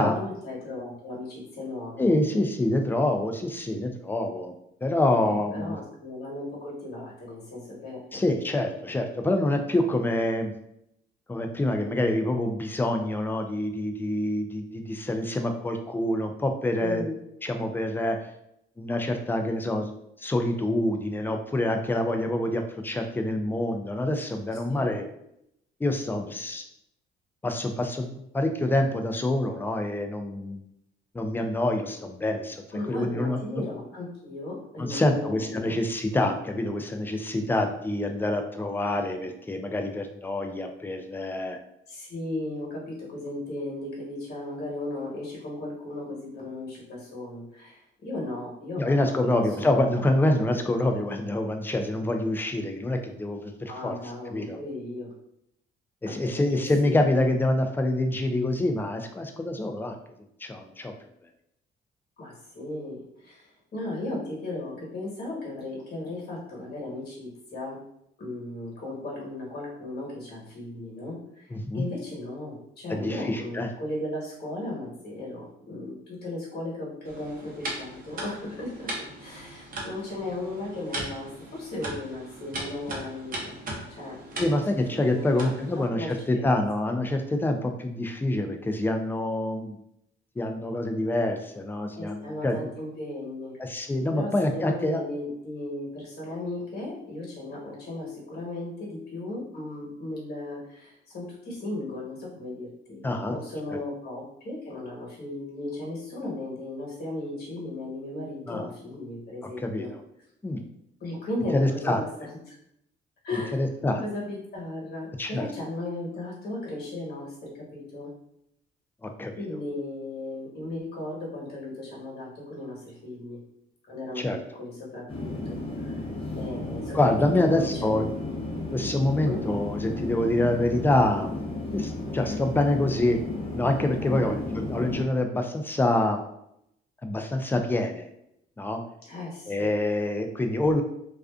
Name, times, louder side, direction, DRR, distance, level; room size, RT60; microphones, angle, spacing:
voice 1, 0.0-2.2 5.3-8.2 16.8-17.2 24.7-24.9 32.7-35.7 41.9-49.2 49.6-50.2 50.5-51.0 53.7-55.1 56.1-57.0 62.2-67.8 68.2-78.9 79.2-83.5 83.9-86.6 91.9-93.6 94.1-109.9 111.0-112.6 113.2-118.1 119.4-123.4 123.9-125.9 126.4-127.0 127.4-128.0 129.3-129.4 134.0-134.4 139.0-139.7, left 2 dB, 55° left, -4 dB, 1.3 m, -36 dB
voice 2, 2.0-4.5 4.8-5.8 8.1-10.5 11.3-17.0 17.4-18.2 18.8-19.9 20.2-25.0 25.8-26.6 27.4-30.6 31.1-33.4 34.8-41.6 48.8-54.0 54.3-54.6 56.0-60.0 60.4-60.9 71.5-71.8 72.9-73.7 84.4-89.8 90.4-92.6 93.6-95.0 103.0-103.4 103.7-103.8 108.5-108.7 109.6-110.0 110.4-110.7 111.5-112.0 113.5-114.0 115.2-115.5 119.0-119.4 124.2-124.4 126.9-128.1 128.7-131.3 131.7-133.2 133.5-136.2 137.0-138.1 138.6-138.8 139.5-140.8, left 1 dB, 10° left, 5 dB, 0.3 m, -26 dB
sound 1, 77.0-85.9, right 1 dB, 45° right, 0.7 m, -38 dB
Airplane taxi on runway and take off, 125.1-135.0, left 2 dB, 25° left, 0.7 m, -33 dB
2.4 x 2.3 x 2.3 m, 0.77 s
cardioid pair, 90°, 20 cm